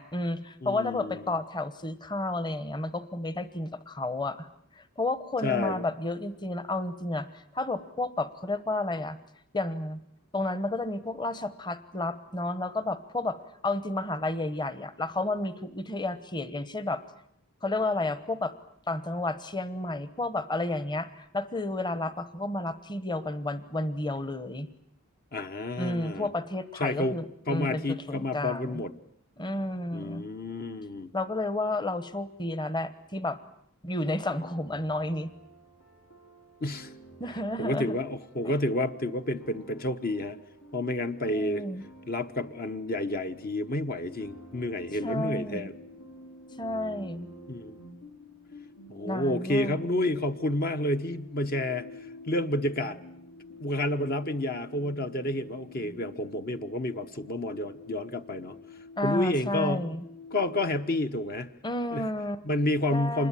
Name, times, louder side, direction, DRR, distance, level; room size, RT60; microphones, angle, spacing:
voice 1, 0.0-4.5 4.8-7.3 7.5-9.2 9.5-10.0 10.3-13.4 13.6-17.0 17.6-18.5 18.9-24.7 25.8-28.8 29.4-30.2 31.1-33.4 33.8-35.3 37.2-38.0 38.4-38.5 41.3-41.8 45.0-45.7 46.6-47.3 49.1-49.8 59.0-60.0 61.6-62.4 62.9-63.3, left 2 dB, 20° left, 13 dB, 1.1 m, -31 dB
voice 2, 0.6-1.2 5.4-5.8 25.3-26.3 26.8-27.2 27.5-28.9 29.9-31.1 36.6-36.9 37.6-40.4 40.7-41.6 42.1-45.7 47.5-47.8 48.9-51.9 52.3-53.0 53.6-58.6 59.0-59.8 60.3-61.5 61.9-62.1 62.4-63.3, left 1 dB, 45° left, 8 dB, 1.1 m, -30 dB
sound 1, 34.1-47.9, right 3 dB, 85° left, 5.6 m, -52 dB
sound 2, 43.9-60.8, left 3 dB, 65° left, 2.5 m, -49 dB
26.5 x 21.0 x 9.1 m, 0.71 s
head